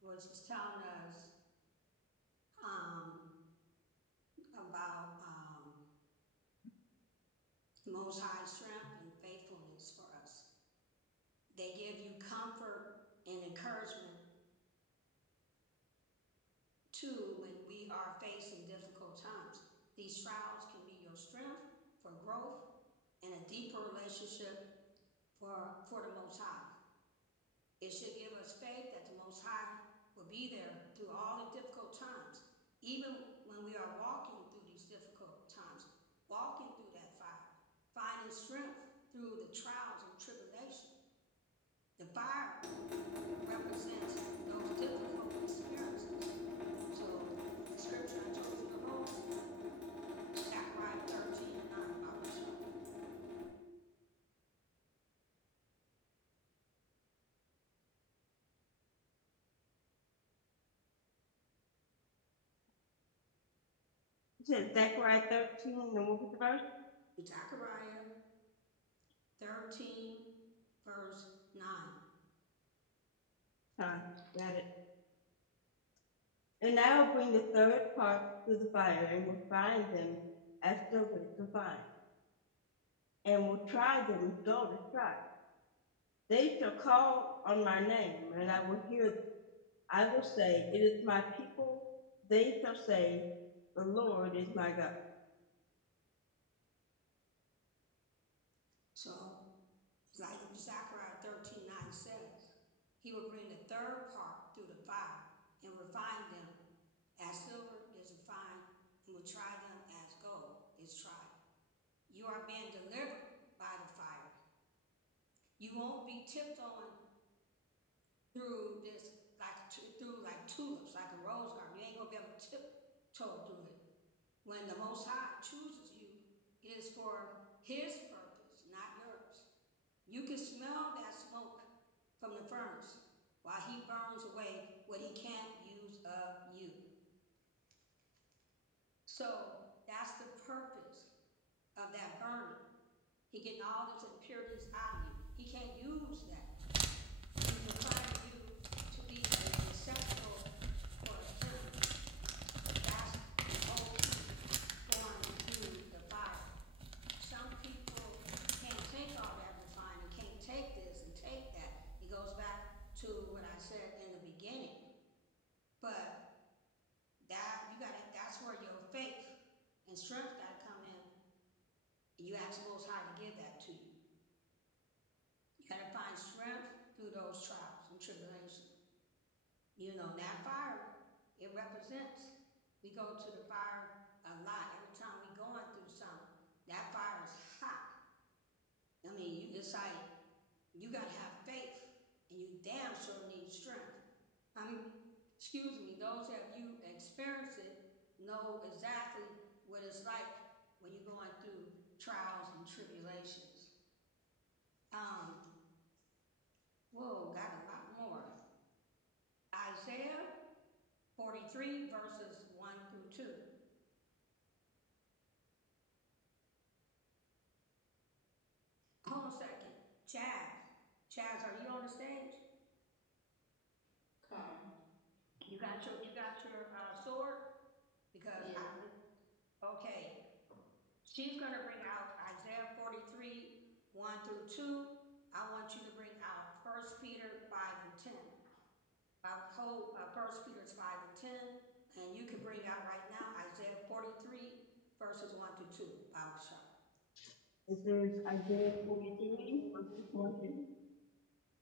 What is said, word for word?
was telling us um, about um, Most High strength and faithfulness for us. They give you comfort and encouragement too when we are facing difficult times. These trials can be your strength for growth and a deeper relationship for, for the Most High. It should give us faith that the Most High will be there through all the difficult times, even when we are walking through these difficult times, walking through that fire, finding strength through the trials and tribulation. The fire represents those difficult experiences. So the scripture I chose the most, Zechariah thirteen and nine, I will show you. It says Zechariah thirteen, and what was the verse? Zechariah thirteen, verse nine. Ah, got it. And I will bring the third part to the fire, and will find them as silver to find, and will try them as gold to try. They shall call on my name, and I will hear them. I will say, it is my people. They shall say, the Lord is my God. So, like Zechariah thirteen nine says, he will bring the third part through the fire and refine them as silver is refined, and will try them as gold is tried. You are being delivered by the fire. You won't be tipped on through this like through like tulips, like a rose garden. You ain't gonna be able to tiptoe through it. When the Most High chooses you, it is for his purpose, not yours. You can smell that smoke from the furnace while he burns away what he can't use of you. So that's the purpose of that burning. He getting all those impurities out of you. He can't use that. He's trying you to be acceptable for him. That's the whole going through the fire. Some people can't take all that refining, can't take this and take that. It goes back to what I said in the beginning. But that you gotta that's where your faith and strength gotta come in. And you ask the Most High to give that to you. You gotta find strength through those trials and tribulations. You know, that fire, it represents. We go to the fire a lot. Every time we going through something, that fire is hot. I mean, you it's like you gotta have faith, and you damn sure need strength. I mean, excuse me, those of you experienced it know exactly what it's like when you're going through trials and tribulations. Um, whoa, got a lot more. Isaiah forty-three, verses one through two. Hold on a second. Chaz. Chaz, are you on the stage? Come. You got your you got your uh, sword? Because yeah. I, okay. She's gonna bring out Isaiah forty-three, one through two. I want you to bring out First Peter five and ten. I'll hold uh, First Peter five and ten, and you can bring out right now Isaiah forty-three, verses one through two. Bible shop. This is Isaiah forty-three, verses one through two.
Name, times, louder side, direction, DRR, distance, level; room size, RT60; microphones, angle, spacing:
voice 1, 0.0-1.3 2.5-3.2 4.5-5.8 7.8-10.4 11.5-12.8 13.2-14.2 16.9-19.6 20.0-21.6 22.0-22.6 23.2-24.6 25.4-26.6 27.8-29.8 30.2-32.3 32.8-35.8 36.3-37.5 37.9-38.8 39.1-40.9 42.0-42.6 43.4-44.2 44.5-46.4 46.9-47.3 47.7-49.1 50.3-52.6 67.2-68.1 69.4-70.2 70.8-71.3 71.5-71.9 99.0-99.4 100.1-102.5 103.0-105.2 105.6-106.5 107.2-108.6 109.1-110.5 110.8-111.3 112.1-113.2 113.6-114.3 115.6-116.9 118.3-119.1 119.4-122.6 123.1-123.7 124.4-126.2 126.6-127.3 127.6-129.4 130.1-131.6 132.2-133.0 133.4-134.6 134.9-136.8 139.1-139.6 139.9-141.1 141.7-142.6 143.3-146.4 147.4-148.5 148.9-150.4 151.0-151.7 152.8-153.2 153.5-154.4 154.9-156.5 157.2-158.2 158.6-161.7 162.0-162.6 162.9-164.7 165.8-166.1 167.2-169.4 169.9-171.1 172.2-173.9 175.6-178.7 179.8-180.9 181.4-182.3 182.8-183.9 184.2-186.2 186.7-187.8 189.0-190.0 190.7-191.9 192.3-193.9 194.5-194.8 195.4-197.7 198.2-199.3 199.6-200.4 200.8-201.7 202.0-203.7 204.9-205.5 206.9-208.3 209.5-210.3 211.2-213.4 219.0-219.7 220.1-220.5 221.1-222.4 225.4-227.4 228.1-228.9 229.6-230.1 231.0-233.5 233.9-234.9 235.3-238.3 239.2-241.5 241.9-244.6 245.0-246.7, right 2 dB, 40° right, 1 dB, 1.5 m, -48 dB
Water tap faucet / Sink (filling or washing) / Drip, 42.6-53.4, left 3 dB, 5° right, 2.1 m, -45 dB
voice 2, 64.5-66.6 73.8-74.0 74.3-74.6 76.6-78.2 78.5-80.2 80.6-81.8 83.2-85.2 86.3-89.1 89.9-91.8 92.3-93.2 93.8-94.9 247.2-247.3 247.7-249.9 250.1-250.3, left 4 dB, 70° left, 8 dB, 0.5 m, -34 dB
sound 1, 144.5-163.5, right 4 dB, 25° right, 0.5 m, -44 dB
voice 3, 224.2-224.7 228.4-228.7 230.5-230.6 248.2-250.6, left 1 dB, 40° left, -6 dB, 3.8 m, -51 dB
13.5 x 4.5 x 6.3 m, 1.1 s
head